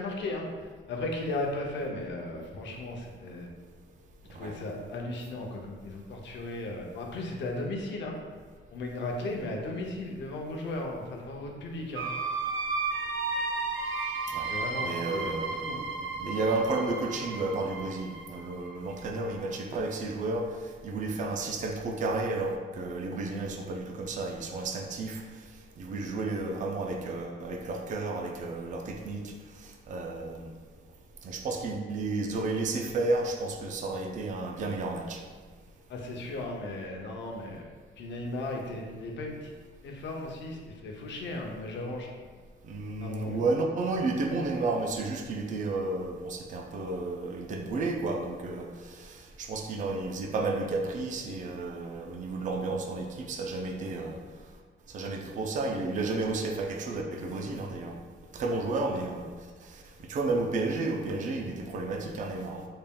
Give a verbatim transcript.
marqué, hein. Après qu'il n'y aurait pas fait, mais euh, franchement, c'était... je trouvais ça hallucinant, quoi. Ils ont torturé. Euh... En plus, c'était à domicile, hein. On met une raclée, mais à domicile, devant vos joueurs, enfin devant votre public. Hein. Et il y avait un problème de coaching de la part du Brésil. L'entraîneur, il ne matchait pas avec ses joueurs, il voulait faire un système trop carré, alors que les Brésiliens, ils ne sont pas du tout comme ça, ils sont instinctifs, ils voulaient jouer vraiment avec, euh, avec leur cœur, avec euh, leur technique. Euh, je pense qu'ils les auraient laissés faire, je pense que ça aurait été un bien meilleur match. Ah, c'est sûr, hein, mais non, mais. Puis Neymar, il n'avait pas une petite effort aussi, il se fait faucher, hein, la revanche. Mmh, ouais, non, non, non, il était bon Neymar, mais c'est juste qu'il était, euh, bon, c'était un peu euh, une tête brûlée, quoi. Donc, euh, je pense qu'il il faisait pas mal de caprices et euh, au niveau de l'ambiance dans l'équipe, ça n'a jamais été, euh, ça n'a jamais été trop ça. Il n'a jamais réussi à faire quelque chose avec le Brésil, hein, d'ailleurs. Très bon joueur, mais, euh, mais tu vois, même au P S G, au P S G, il était problématique, hein, Neymar.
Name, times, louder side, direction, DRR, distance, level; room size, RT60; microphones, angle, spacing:
voice 1, 0.0-3.5 4.3-8.2 8.7-12.1 14.5-15.8 35.9-37.7 38.0-39.5 39.8-42.3 43.0-43.4, left 2 dB, 60° left, 0 dB, 0.6 m, -36 dB
sound 1, 11.9-19.5, right 3 dB, 80° right, 0.6 m, -34 dB
voice 2, 14.8-20.5 20.8-25.2 25.8-29.3 29.6-30.5 31.2-35.2 42.6-54.2 54.9-57.9 58.3-59.3 59.6-59.8 60.1-62.6, right 3 dB, 40° right, 2 dB, 0.4 m, -32 dB
4.0 x 3.6 x 2.2 m, 1.5 s
wide cardioid pair, 165°, 21 cm